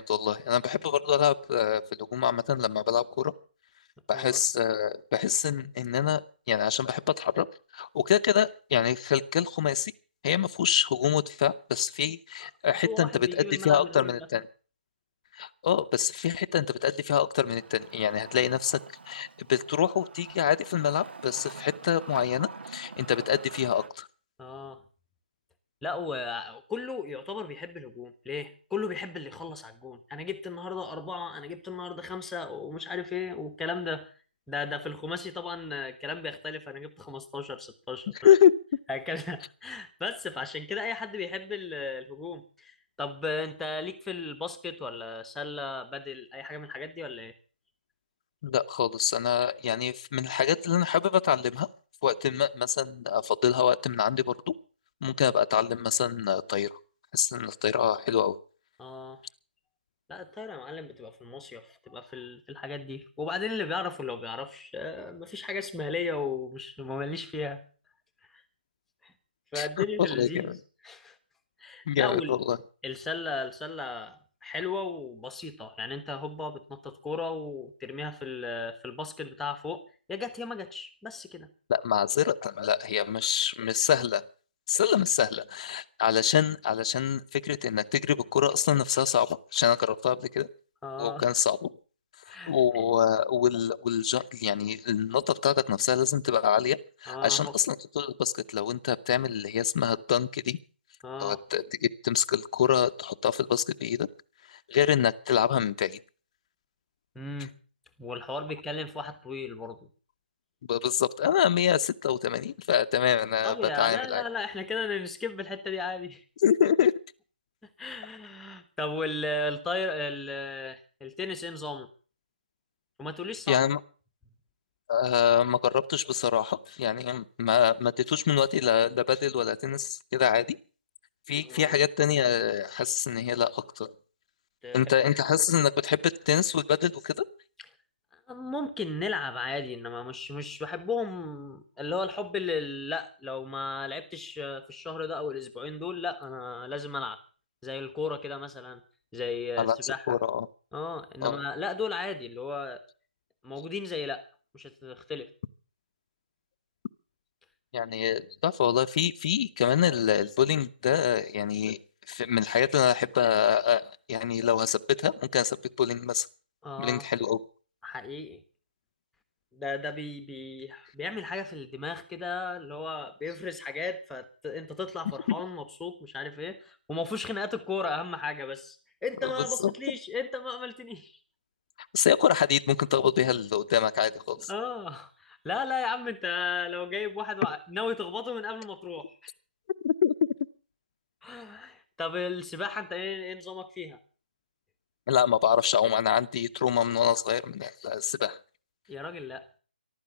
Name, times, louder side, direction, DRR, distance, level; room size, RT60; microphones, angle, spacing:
voice 1, 0.0-1.8 2.1-3.3 4.1-6.2 6.5-7.5 7.7-9.9 10.2-14.4 15.4-18.8 19.1-24.1 38.2-38.5 48.4-51.7 52.0-54.5 55.0-56.7 57.1-58.4 69.5-69.7 70.0-70.6 71.9-72.6 81.7-84.2 84.7-90.5 91.0-91.7 92.5-100.6 101.2-104.1 104.5-106.0 110.7-114.2 116.4-116.9 123.5-123.8 124.9-130.6 131.3-133.9 134.7-137.2 149.6-150.5 151.2-151.4 157.7-161.8 162.1-166.3 166.8-167.4 179.2-179.3 181.9-184.4 189.8-190.3 195.1-198.4, left 10 dB, 35° left, 8 dB, 0.7 m, -25 dB
voice 2, 12.8-14.3 24.4-24.8 25.8-34.1 34.5-38.3 38.9-47.3 58.8-59.2 60.1-67.6 68.3-68.4 69.0-69.1 69.5-70.6 70.8-71.2 71.6-72.4 72.8-79.8 80.1-81.5 90.8-91.3 92.3-92.6 97.1-97.6 101.0-101.4 107.1-107.5 108.0-109.8 113.4-116.2 117.8-121.9 123.0-123.6 131.4-131.8 134.6-134.9 138.3-147.2 147.6-148.8 149.1-150.2 150.7-152.8 153.4-154.2 154.5-155.3 166.6-167.1 167.8-168.4 169.5-178.8 179.0-181.1 184.5-189.3 191.2-194.0 198.9-199.5, left 4 dB, 5° left, 9 dB, 1.2 m, -35 dB
Wood, 17.4-23.9, right 4 dB, 75° right, 1.7 m, -45 dB
14.5 x 12.0 x 7.1 m, 0.39 s
hypercardioid pair, 160°, 6 cm